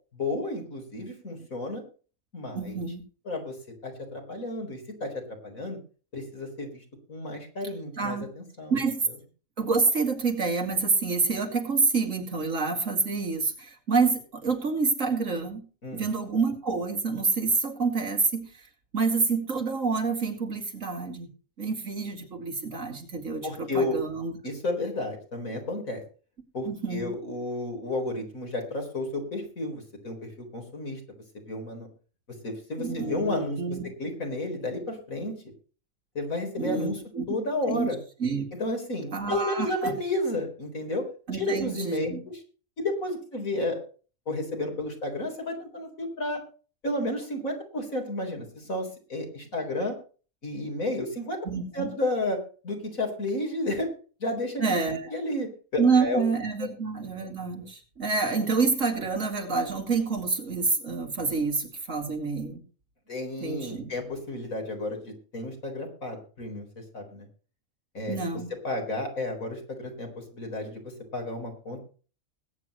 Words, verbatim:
Boa, inclusive funciona, mas Uhum. pra você tá te atrapalhando, e se tá te atrapalhando, precisa ser visto com mais carinho, com mais Tá, atenção, mas entendeu? eu gostei da tua ideia, mas, assim, esse aí eu até consigo, então, ir lá fazer isso. Mas eu tô no Instagram, Hum. vendo alguma coisa, não sei se isso acontece, mas, assim, toda hora vem publicidade, vem vídeo de publicidade, entendeu, de Porque o propaganda. isso é verdade, também acontece, porque Uhum. o o algoritmo já traçou o seu perfil, você tem um perfil consumista, você vê uma no você se você vê um anúncio, você Hum. clica nele, dali pra frente, você vai receber Hum, anúncio toda hora. entendi. Então, assim, pelo menos Ah, tá. ameniza, entendeu? Tira dos e-mails Entendi. e depois o que você vier for recebendo pelo Instagram, você vai tentando filtrar pelo menos cinquenta por cento, imagina, se só se eh, Instagram e e-mail, cinquenta por cento Uhum. da do que te aflige, já deixa de É. existir ali. Não, é verdade, é verdade. É, então o Instagram, na verdade, não tem como su is hã, fazer isso que faz o e-mail. Tem Entendi. tem a possibilidade agora de tem o Instagram pago, premium, você sabe, né. Eh, se você Não. pagar é, agora o Instagram tem a possibilidade de você pagar uma conta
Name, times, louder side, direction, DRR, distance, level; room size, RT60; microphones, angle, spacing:
voice 1, 0.1-1.8 2.3-2.8 3.3-3.6 3.8-5.8 6.1-8.8 15.8-16.1 23.4-24.0 24.4-26.0 26.5-31.0 31.5-31.9 32.4-33.6 34.0-35.3 36.1-37.0 37.3-38.0 38.5-41.1 41.3-42.4 42.8-43.8 44.3-46.4 46.8-50.0 50.4-51.4 51.7-53.9 54.2-54.6 55.1-56.2 56.6-56.7 63.1-67.3 67.9-68.2 68.6-71.8, left 2 dB, 90° left, 3 dB, 4.6 m, -32 dB
voice 2, 2.5-3.0 8.0-8.2 8.7-9.0 9.6-15.7 15.9-18.7 18.9-21.3 21.6-24.3 26.6-27.1 32.8-33.8 36.6-37.3 37.7-37.9 38.2-38.4 39.1-40.0 41.3-42.2 51.4-51.9 54.6-55.1 55.8-62.6 63.4-63.9 68.1-68.5, right 4 dB, 70° right, 3 dB, 2.9 m, -27 dB
21.0 x 9.3 x 3.0 m, 0.37 s
omnidirectional pair, 1.4 m